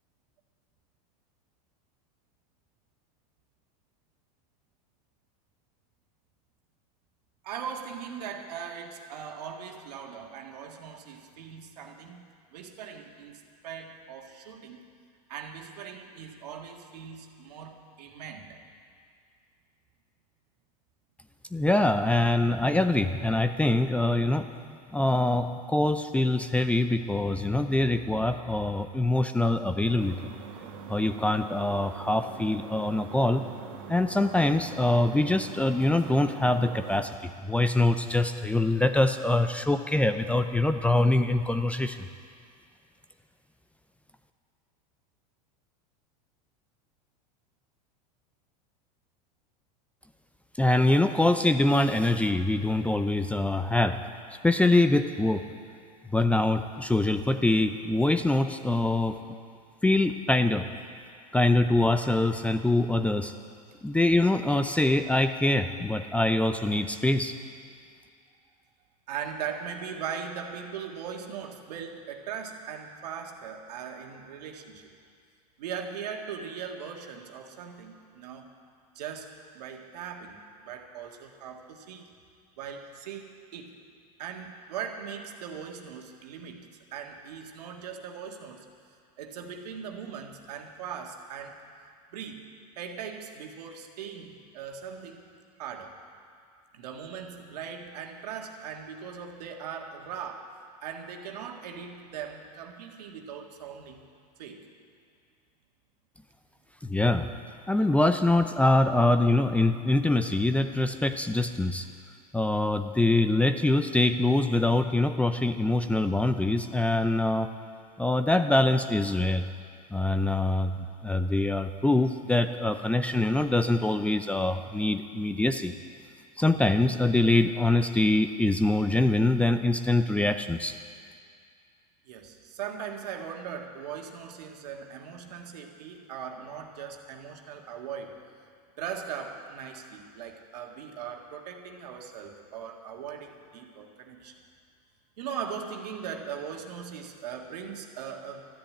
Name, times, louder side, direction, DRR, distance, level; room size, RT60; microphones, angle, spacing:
voice 1, 7.4-14.8 15.3-18.6 69.1-74.8 75.6-78.5 79.0-82.1 82.6-83.7 84.2-88.7 89.2-91.6 92.1-92.4 92.8-95.2 95.6-95.9 96.7-100.5 100.8-104.0 104.4-104.7 107.8-107.9 132.0-138.2 138.8-144.3 145.2-148.4, right 7 dB, 80° right, 3 dB, 1.8 m, -39 dB
voice 2, 21.5-24.5 24.9-30.3 30.9-33.4 33.9-42.0 50.6-54.0 54.4-55.4 56.1-59.2 59.8-60.7 61.3-63.3 63.8-67.3 106.8-107.3 107.7-111.9 112.3-117.5 118.0-119.5 119.9-125.7 126.4-130.8, left 2 dB, 5° left, 8 dB, 0.5 m, -24 dB
sound 1, 30.0-37.0, right 5 dB, 60° right, 1.7 m, -43 dB
13.0 x 10.0 x 8.6 m, 2.2 s
hypercardioid pair, 110°, 20 cm